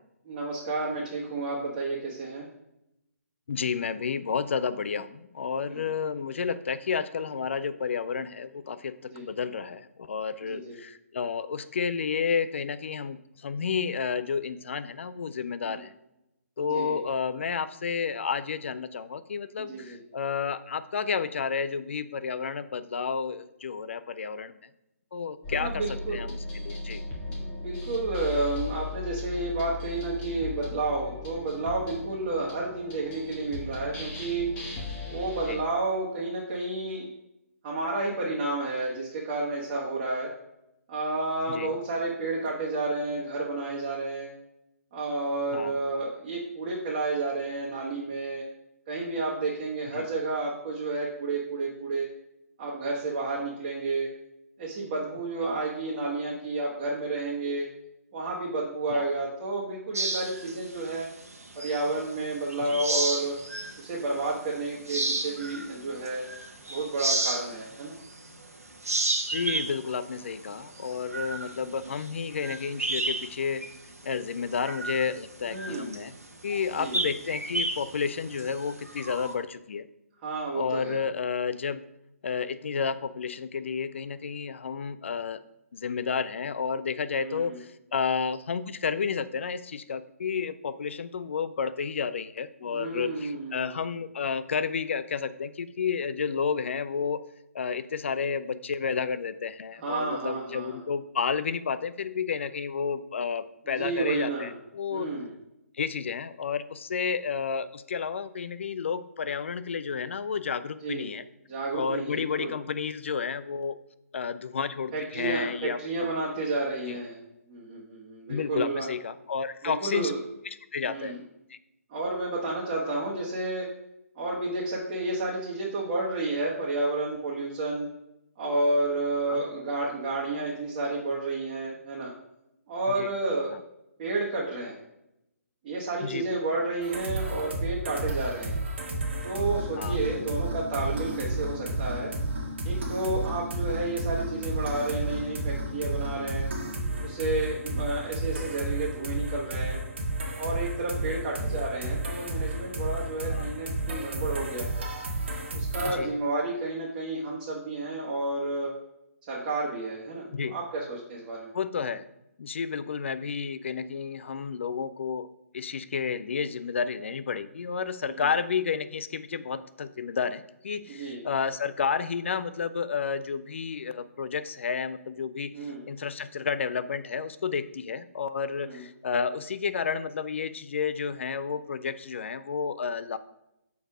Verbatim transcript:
नमस्कार, मैं ठीक हूँ, आप बताइए कैसे हैं? जी, मैं भी बहुत ज़्यादा बढ़िया हूँ और हुँ, हुँ। मुझे लगता है कि आजकल हमारा जो पर्यावरण है, वो काफ़ी हद तक जी। बदल रहा है और जी, जी। अ, उसके लिए कहीं न कहीं हम हम ही अ, जो इंसान है ना, वो ज़िम्मेदार हुँ। हैं। तो जी। अ, मैं आपसे आज ये जानना चाहूँगा कि मतलब जी, जी। अ, आपका क्या विचार है, जो भी पर्यावरण में बदलाव जो हो रहा है पर्यावरण में, तो क्या हाँ, कर सकते हैं बिल्कुल। हम उसके लिए? जी। बिल्कुल अ, आपने जैसे ये बात कही ना कि बदलाव, तो बदलाव बिल्कुल हर दिन देखने के लिए मिल रहा है क्योंकि वो जी। बदलाव कहीं न कहीं हमारा ही परिणाम है, जिसके कारण ऐसा हो रहा है। अ, जी। बहुत सारे पेड़ काटे जा रहे हैं, घर बनाए जा रहे हैं हाँ। और ये कूड़े फैलाए जा रहे हैं नाली में। कहीं भी आप देखेंगे, हर जी। जगह आपको जो है कूड़े, कूड़े, कूड़े। आप घर से बाहर निकलेंगे, ऐसी बदबू जो आएगी नालियों की, आप घर में रहेंगे, वहाँ भी बदबू हाँ। आएगा। तो बिल्कुल ये सारी चीज़ें जो है पर्यावरण में बदलाव और उसे बर्बाद करने के पीछे भी जो है बहुत बड़ा कारण है। है ना? जी, बिल्कुल आपने सही कहा और मतलब हम ही कहीं न कहीं इन चीज़ों के पीछे अ, ज़िम्मेदार मुझे लगता है कि हम हुँ। हैं। क्योंकि आप जी। देखते हैं कि पॉपुलेशन जो है वो कितनी ज़्यादा बढ़ चुकी है हाँ, वो तो और है। अ, जब अ, इतनी ज़्यादा पॉपुलेशन के लिए कहीं न कहीं हम अ, ज़िम्मेदार हैं और देखा जाए तो हुँ। अ, हम कुछ कर भी नहीं सकते ना इस चीज़ का क्योंकि पॉपुलेशन तो वो बढ़ते ही जा रही है और हुँ, हुँ, अ, हुँ। हम अ, कर भी क्या कह सकते हैं क्योंकि जो लोग हैं वो अ, इतने सारे बच्चे पैदा कर देते हैं और हाँ, मतलब हाँ, जब हाँ। उनको पाल भी नहीं पाते, फिर भी कहीं न कहीं वो अ, पैदा जी, करे वही ना। जाते हैं। तो हुँ। ये चीज़ें हैं और उससे अ, उसके अलावा कहीं न कहीं लोग पर्यावरण के लिए जो है ना, वो जागरूक भी जी, नहीं है जागरूक और नहीं है, बड़ी-बड़ी बिल्कुल। कंपनीज़ जो हैं वो अ, धुआँ छोड़ती फैक्ट्रियाँ हैं या फैक्ट्रियाँ मतलब बनाते जा रही जी। हैं। हुँ, हुँ, हुँ, हुँ। बिल्कुल, बिल्कुल, आपने सही कहा और बिल्कुल टॉक्सिन्स भी छोड़ते जाते हैं। हुँ। जी। और मैं बताना चाहता हूँ जैसे और भी देख सकते हैं ये सारी चीज़ें तो बढ़ रही है पर्यावरण, पॉल्यूशन और हाँ। गा गाड़ियाँ इतनी सारी बढ़ रही हैं, है ना? और जी। हाँ। पेड़ कट रहे हैं। ये सारी जी, चीज़ें बिल्कुल। बढ़ रही हैं और पेड़ काटे जा रहे हैं। तो हाँ। सोचिए दोनों का तालमेल कैसे हो सकता है? एक तो आप जो है ये सारी चीज़ें बढ़ा रहे हैं, नई-नई फैक्ट्रियाँ बना रहे हैं, उससे अ, ऐसे-ऐसे जहरीले धुएँ निकल रहे हैं और एक तरफ पेड़ काटे जा रहे हैं, तो ये मैनेजमेंट बड़ा जो है कहीं न कहीं गड़बड़ हो गया है। उसका जी। ज़िम्मेवारी कहीं न कहीं हम सब भी हैं और सरकार भी है, है ना? तो जी। आप क्या सोचते हैं इस बारे में? वो तो है। जी, बिल्कुल, मैं भी कहीं न कहीं हम लोगों को इस चीज़ के लिए ज़िम्मेदारी लेनी पड़ेगी और सरकार हुँ। भी कहीं न कहीं इसके पीछे बहुत हद तक ज़िम्मेदार है क्योंकि जी। अ, सरकार ही ना मतलब अ, जो भी अ, प्रोजेक्ट्स हैं, मतलब जो भी हुँ। इंफ्रास्ट्रक्चर का डेवलपमेंट है, उसको देखती है और हुँ। अ, उसी के कारण मतलब ये चीज़ें जो हैं, वो प्रोजेक्ट्स जो हैं, वो अ, ला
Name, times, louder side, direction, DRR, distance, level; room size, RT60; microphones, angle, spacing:
voice 1, 0.3-2.5 5.7-5.9 9.1-9.3 10.5-10.8 15.6-15.8 16.7-17.0 19.6-20.0 25.5-26.2 27.3-34.5 35.1-37.1 37.6-40.3 40.9-44.3 44.9-48.4 48.9-52.1 52.6-54.1 54.6-57.7 58.1-61.1 61.5-63.4 63.8-66.3 66.7-67.9 75.5-75.9 76.8-77.0 80.2-81.0 87.2-87.6 92.6-93.8 99.8-100.8 103.8-104.5 104.9-105.3 110.8-111.1 111.5-112.5 114.9-118.9 119.6-120.2 120.9-121.2 121.9-123.7 124.1-127.9 128.4-132.1 132.7-133.5 134.0-134.8 135.6-138.6 139.2-142.1 142.6-146.5 147.0-149.8 150.4-154.8 155.5-158.7 159.3-161.6 168.1-168.3 170.9-171.2 175.5-175.8 178.6-178.8, right 2 dB, 30° right, -5 dB, 1.3 m, -31 dB
voice 2, 3.5-15.9 16.6-24.6 25.1-25.8 26.1-27.0 35.5-35.6 41.5-41.7 45.5-45.7 49.9-50.1 58.9-59.1 62.7-62.8 69.3-73.6 74.0-76.2 76.4-79.9 80.5-81.8 82.2-85.4 85.7-97.2 97.5-105.1 105.8-111.2 111.7-113.8 114.1-116.1 116.9-117.0 118.3-120.1 120.7-121.2 129.3-129.4 133.0-133.1 136.0-136.2 139.8-140.0 151.1-151.2 153.3-153.5 155.9-156.1 160.3-160.6 161.5-162.0 162.4-165.3 165.5-175.5 175.9-183.2, left 6 dB, 50° left, 14 dB, 0.4 m, -31 dB
sound 1, 25.4-35.6, left 3 dB, 15° left, 1.3 m, -37 dB
sound 2, 59.9-62.1 62.5-63.8 64.3-64.4 64.8-68.4 68.7-73.3 73.6-73.8 74.2-79.3, right 2 dB, 75° right, 1.1 m, -32 dB
sound 3, 136.8-155.9, right 1 dB, 45° right, 1.5 m, -32 dB
6.5 x 4.6 x 4.8 m, 0.85 s
figure-of-eight pair, 135°, 8 cm